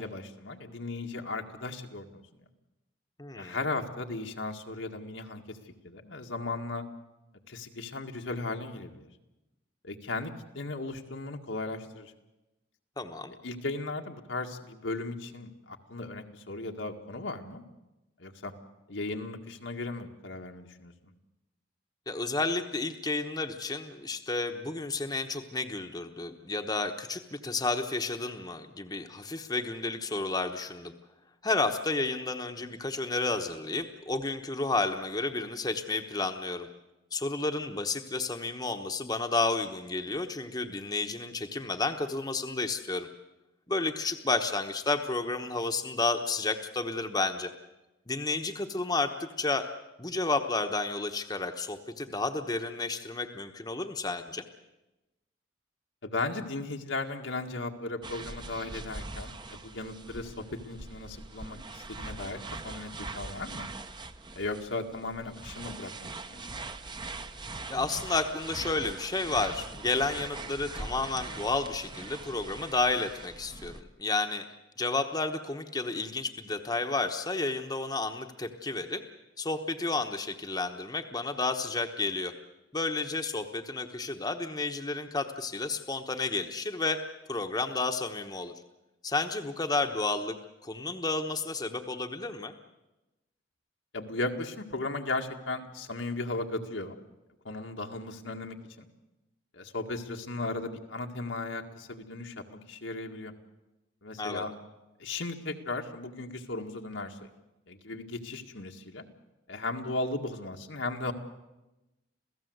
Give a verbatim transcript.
ile başlamak, e, dinleyiciye arkadaşça bir ortam sunuyor. Hımm. Her hafta değişen soru ya da mini anket fikri de, eee, zamanla, eee, klasikleşen bir ritüel hâline gelebilir ve kendi kitleni oluşturmanı kolaylaştırır. Eee, Tamam. ilk yayınlarda bu tarz bir bölüm için aklında örnek bir soru ya da konu var mı? Yoksa yayının akışına göre mi karar vermeyi düşünüyorsun? Ya, özellikle ilk yayınlar için, işte, "Bugün seni en çok ne güldürdü?" ya da "Küçük bir tesadüf yaşadın mı?" gibi hafif ve gündelik sorular düşündüm. Her hafta yayından önce birkaç öneri hazırlayıp o günkü ruh hâlime göre birini seçmeyi planlıyorum. Soruların basit ve samimi olması bana daha uygun geliyor çünkü dinleyicinin çekinmeden katılmasını da istiyorum. Böyle küçük başlangıçlar programın havasını daha sıcak tutabilir bence. Dinleyici katılımı arttıkça bu cevaplardan yola çıkarak sohbeti daha da derinleştirmek mümkün olur mu sence? E, bence dinleyicilerden gelen cevapları programa dâhil ederken, e, bu yanıtları sohbetin içinde nasıl kullanmak istediğine dair kafanda net bir plan var mı? E, yoksa tamamen akışına mı bırakmayı düşünüyorsun? Ya aslında aklımda şöyle bir şey var. Gelen yanıtları tamamen doğal bir şekilde programa dahil etmek istiyorum. Yani cevaplarda komik ya da ilginç bir detay varsa yayında ona anlık tepki verip sohbeti o anda şekillendirmek bana daha sıcak geliyor. Böylece sohbetin akışı da dinleyicilerin katkısıyla spontane gelişir ve program daha samimi olur. Sence bu kadar doğallık konunun dağılmasına sebep olabilir mi? Ya, bu yaklaşım programa gerçekten samimi bir hava katıyor. Konunun dağılmasını önlemek için. Ya, sohbet sırasında arada bir ana temaya kısa bir dönüş yapmak işe yarayabiliyor. Evet. Mesela, "E, şimdi tekrar bugünkü sorumuza dönersek" eee, gibi bir geçiş cümlesiyle, eee, hem doğallığı bozmazsın hem de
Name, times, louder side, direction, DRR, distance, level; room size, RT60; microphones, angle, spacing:
voice 1, 0.0-2.0 3.4-5.6 5.8-6.8 7.5-9.1 9.8-12.1 13.4-17.6 18.2-18.5 18.9-20.9 56.0-62.4 62.6-63.7 64.4-66.4 93.9-97.0 97.4-98.9 99.5-103.3 104.0-104.5 105.0-107.3 107.7-109.1 109.5-111.1, left 2 dB, 80° left, 3 dB, 2.0 m, -36 dB
voice 2, 3.2-3.6 13.0-13.3 22.1-30.9 31.4-36.7 37.1-43.1 43.7-47.5 48.1-49.7 50.0-54.4 67.7-74.4 74.8-79.0 79.4-82.3 82.7-87.0 87.3-88.5 89.0-90.4 90.6-92.5 104.2-104.4, left 3 dB, 20° left, 5 dB, 1.1 m, -31 dB
sound 1, 58.0-73.8, right 3 dB, 25° right, 0.9 m, -42 dB
27.5 x 16.5 x 8.0 m, 1.0 s
head